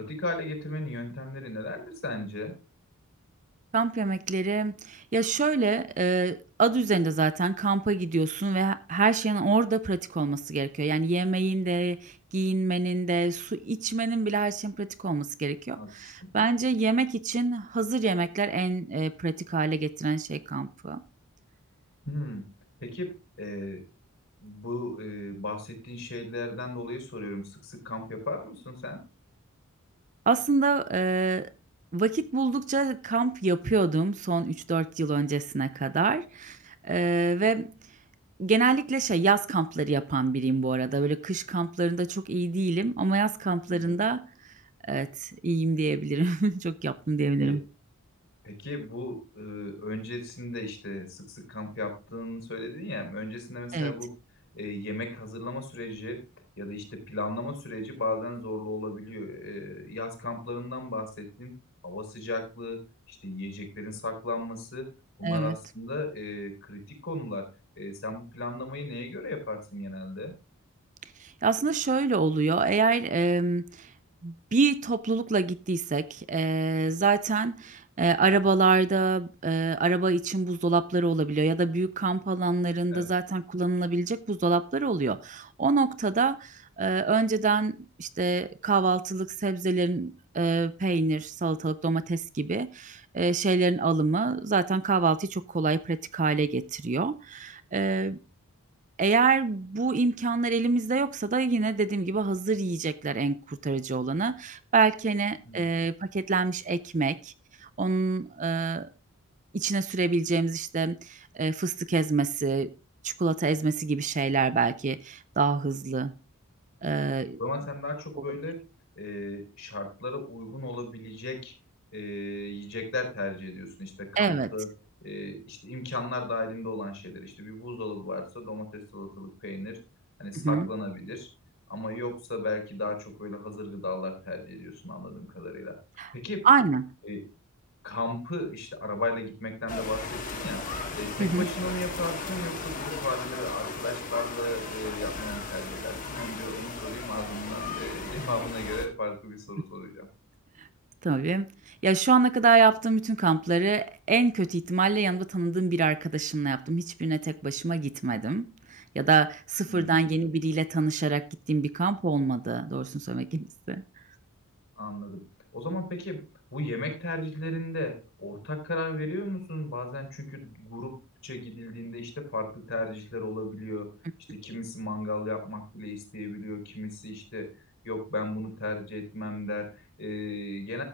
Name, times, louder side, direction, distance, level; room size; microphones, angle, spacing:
voice 1, 0.0-2.6 15.7-16.3 22.1-22.4 22.8-23.8 24.4-29.0 43.7-43.9 47.4-47.6 48.4-54.2 54.5-56.2 56.6-61.6 61.8-62.8 63.1-64.9 65.2-67.5 67.8-70.3 82.9-83.0 105.4-105.6 117.4-118.6 119.0-121.5 121.9-124.7 125.0-129.8 130.2-131.3 131.7-135.8 136.1-136.5 137.0-137.2 137.8-140.7 140.9-150.1 159.6-160.0 164.8-165.2 165.5-166.2 166.5-171.0 171.2-174.0 174.3-177.5 177.8-180.8, left 2 dB, 55° left, 4.0 m, -35 dB
voice 2, 3.7-21.0 30.3-31.5 31.9-37.7 38.4-44.2 44.9-47.6 53.7-53.9 65.2-65.6 71.2-73.9 74.2-98.2 99.0-107.3 107.6-108.9 109.5-112.7 113.0-116.1 116.8-117.4 124.2-124.5 130.3-130.7 136.0-136.1 136.4-136.8 141.2-141.4 150.6-150.7 151.0-151.5 151.8-163.8, right 4 dB, 35° right, 0.5 m, -26 dB
sound 1, 139.7-148.9, left 4 dB, 35° left, 1.6 m, -36 dB
13.0 x 7.9 x 3.6 m
head